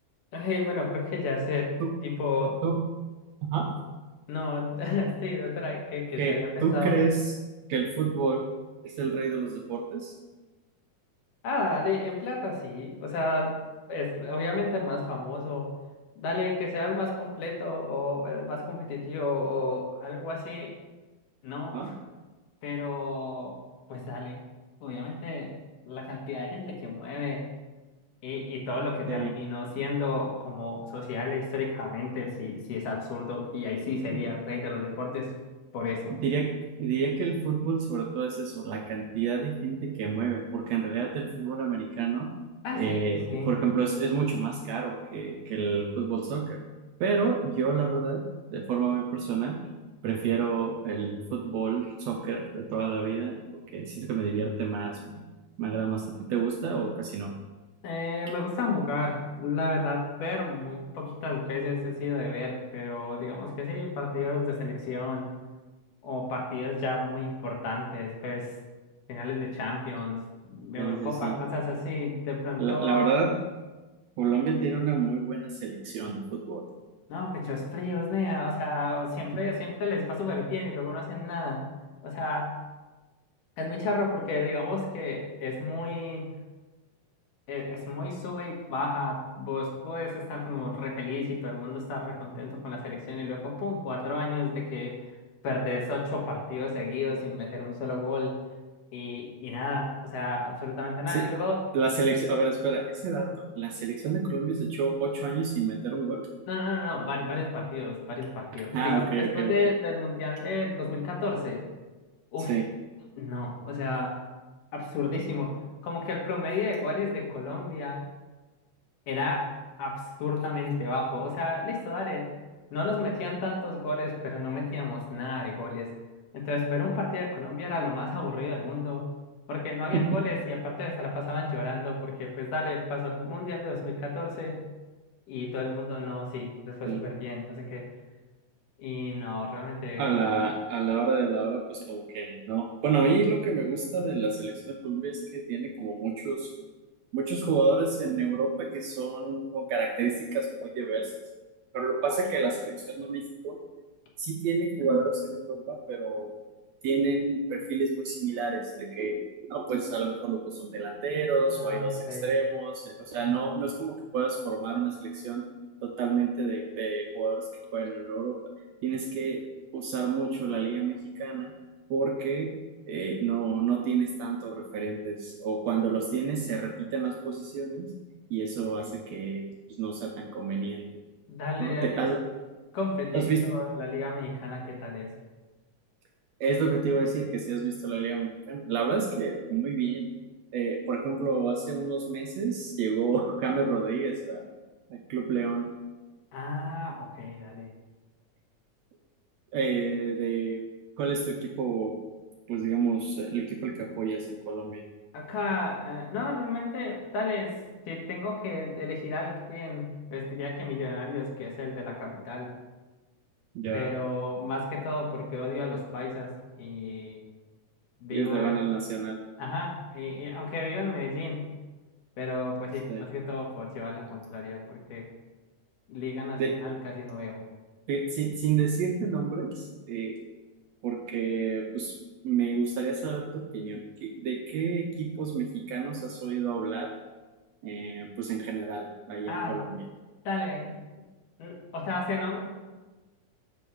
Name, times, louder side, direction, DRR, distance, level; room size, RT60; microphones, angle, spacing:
voice 1, 0.3-1.8 2.0-2.6 4.3-7.0 11.4-13.6 13.9-15.7 16.2-20.7 21.4-21.9 22.6-23.6 23.9-24.4 24.8-25.5 25.9-27.5 28.2-35.3 35.7-36.2 42.6-43.6 57.8-65.3 66.0-68.5 69.1-73.1 77.1-81.7 82.0-82.6 83.6-86.4 87.5-95.0 95.4-98.4 98.9-101.6 106.5-111.6 112.3-112.6 113.2-114.2 114.7-115.6 115.8-118.1 119.1-122.3 122.7-125.9 126.3-129.1 129.5-134.7 135.3-137.9 138.8-140.0 161.6-162.2 181.3-182.1 182.7-185.1 196.3-197.7 205.1-207.6 207.9-212.5 213.7-217.2 218.0-218.6 219.4-221.6 222.2-225.1 225.9-227.4 239.3-239.7 240.3-240.8 241.4-242.4, left 3 dB, 90° left, 0 dB, 2.9 m, -32 dB
voice 2, 3.4-3.7 6.2-7.3 7.7-8.5 8.8-10.2 21.7-22.0 29.1-29.3 34.1-34.2 36.1-36.5 36.8-42.3 42.7-46.6 47.0-49.6 50.0-53.4 53.7-55.3 55.6-57.4 70.8-71.4 72.6-73.3 74.2-76.7 79.3-79.4 101.1-101.3 101.7-106.2 108.7-109.7 112.5-112.7 129.9-130.2 136.8-137.0 140.0-146.5 147.1-151.1 151.7-153.6 154.2-156.3 156.8-165.4 165.8-168.4 168.8-169.4 169.7-171.5 171.9-172.5 172.9-177.9 178.3-180.9 181.6-182.2 183.1-183.5 186.4-190.1 190.5-194.5 194.9-195.7 199.5-200.6 201.0-202.0 202.5-204.8 213.5-213.9 218.1-219.2 222.9-223.0 226.4-226.6 227.9-230.2 230.8-232.0 232.2-236.9 237.6-239.8, right 5 dB, 75° right, 1 dB, 1.6 m, -29 dB
6.9 x 6.2 x 4.6 m, 1.2 s
omnidirectional pair, 3.6 m